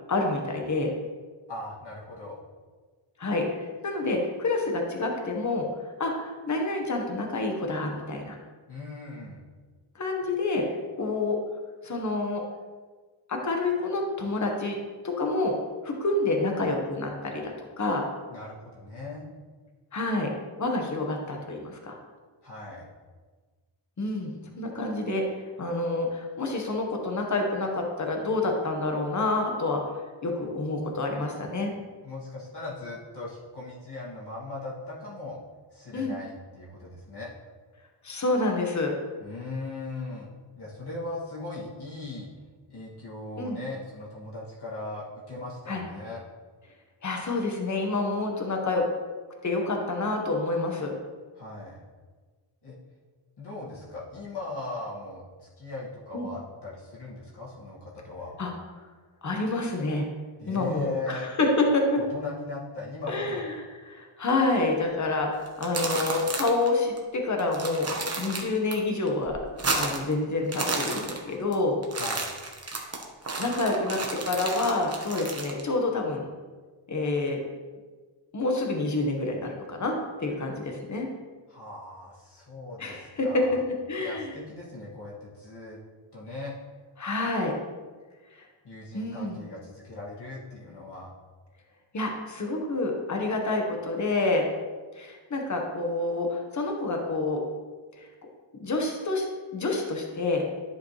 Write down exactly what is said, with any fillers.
あるみたいで、ああ、なるほど。はい。なので、クラスが違くても、あ、何々ちゃんと仲いい子だみたいなうーん。感じで、こう、その、明るい子の友達とかも含んで仲良くなったりだとか、なるほどね。はい、輪が広がったと言いますか。はい。うん、そんな感じで、あの、もしその子と仲良くなかったらどうだったんだろうなとはよく思うことありましたね。もしかしたらずっと引っ込み思案のまんまだったかもしれうん、ないっていうことですね。そうなんです。うーん。いや、それはすごいいい影響うん、をね、その友達から受けましたはい。ね。いや、そうですね、今思うと仲良くて良かったなと思います。はい。え、どうですか？今も付き合いとかうん。はあったりするんですか？その方とは。あ、ありますね、今も。ええ、大人になった今も。はい、だから、あの、顔を知ってからもうにじゅうねん以上は、あの、全然経ってるんですけど、はい。仲良くなってからは、そうですね、ちょうど多分、ええ、もうすぐにじゅうねんぐらいになるのかなっていう感じですね。はあ、そうですか。いや、素敵ですね。こうやってずーっとね、はい。友人関うん。係が続けられるっていうのは。いや、すごくありがたいことで、なんかこう、その子がこう、こ女子とし女子として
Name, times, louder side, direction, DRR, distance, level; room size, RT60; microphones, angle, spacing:
voice 1, 0.1-0.9 3.2-5.7 6.0-8.4 9.9-11.4 11.8-12.4 13.3-14.8 15.0-15.6 15.8-18.1 19.9-20.3 20.6-22.0 24.0-25.3 25.6-29.8 30.2-31.7 35.9-36.1 38.0-39.0 43.4-43.6 45.7-45.8 47.0-48.9 49.4-51.0 56.1-56.3 58.4-58.5 58.8-58.9 59.2-60.0 60.5-62.0 63.1-63.6 63.9-69.4 69.7-71.8 72.7-72.9 73.4-76.3 76.9-77.4 78.3-81.1 82.8-84.3 87.0-87.5 88.4-88.5 88.9-89.4 91.9-94.5 94.9-97.4 98.0-98.1 98.6-99.2 99.5-100.4, left 2 dB, 35° left, 2 dB, 1.2 m, -28 dB
voice 2, 1.5-2.4 8.7-9.4 18.3-19.2 22.4-22.9 32.0-35.4 35.7-37.3 39.2-40.3 40.6-42.3 42.7-46.2 51.4-51.8 52.6-52.8 53.4-55.2 55.6-58.3 60.4-61.3 62.1-63.5 72.0-72.3 81.5-83.0 83.2-83.5 84.0-85.8 86.1-86.5 88.6-91.1, left 2 dB, 55° left, -6 dB, 2.2 m, -38 dB
sound 1, 65.5-66.7 67.0-67.1 67.4-68.7 69.1-70.1 70.4-71.5 71.8-75.6, right 3 dB, 30° right, 1.1 m, -31 dB
10.5 x 5.1 x 3.2 m, 1.4 s
wide cardioid pair, 110°, 48 cm